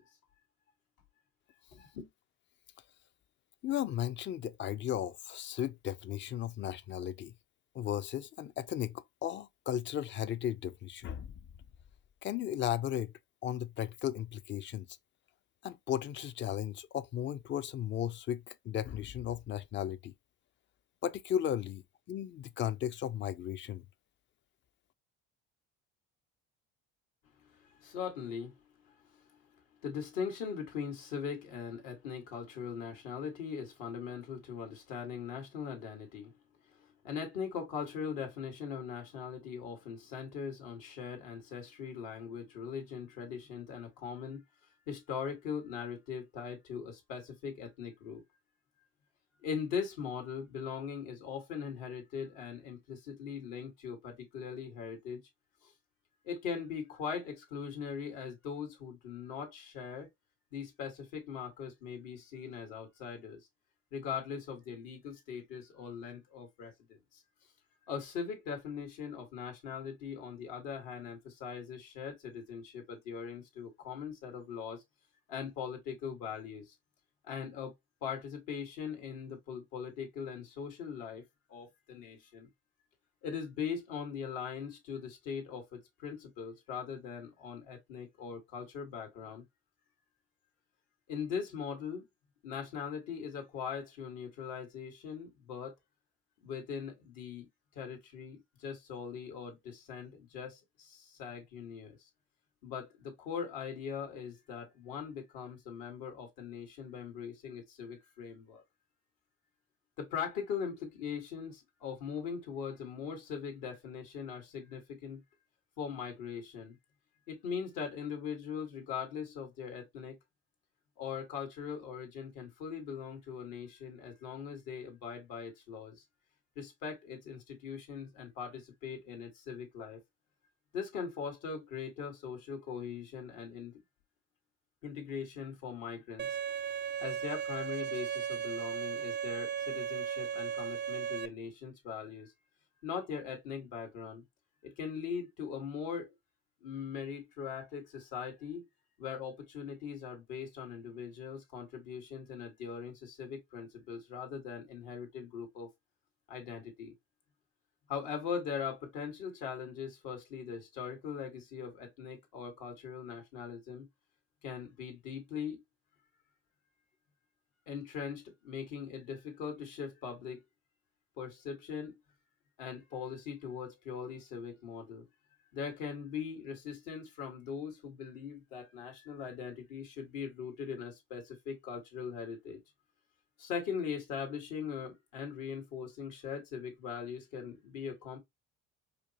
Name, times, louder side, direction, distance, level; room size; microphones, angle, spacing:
voice 1, 1.7-2.1 27.8-28.5 29.8-36.3 37.0-44.4 44.9-48.2 49.4-55.2 56.3-60.1 60.5-63.4 63.9-66.7 67.9-74.8 75.3-76.6 77.3-77.7 78.0-81.2 81.5-82.5 83.2-89.4 91.1-92.0 92.4-95.7 96.4-97.5 97.7-102.0 102.6-108.6 110.0-115.2 115.8-116.7 117.3-120.1 121.0-125.9 126.6-130.0 130.7-133.7 134.8-136.3 137.0-142.3 142.8-144.2 144.6-146.1 146.6-148.6 149.0-155.7 156.3-156.9 157.9-163.8 164.4-165.6 167.7-170.4 171.2-171.9 172.6-175.0 175.5-182.6 183.4-188.2, left 6 dB, 80° left, 1.7 m, -40 dB
voice 2, 3.6-7.3 7.7-11.3 12.2-13.1 13.4-14.9 15.6-20.1 21.0-21.8 22.1-23.9, left 11 dB, 35° left, 0.4 m, -35 dB
Bowed string instrument, 136.2-141.3, right 8 dB, 35° right, 0.4 m, -36 dB
5.0 x 2.1 x 2.7 m
supercardioid pair, 90°, 32 cm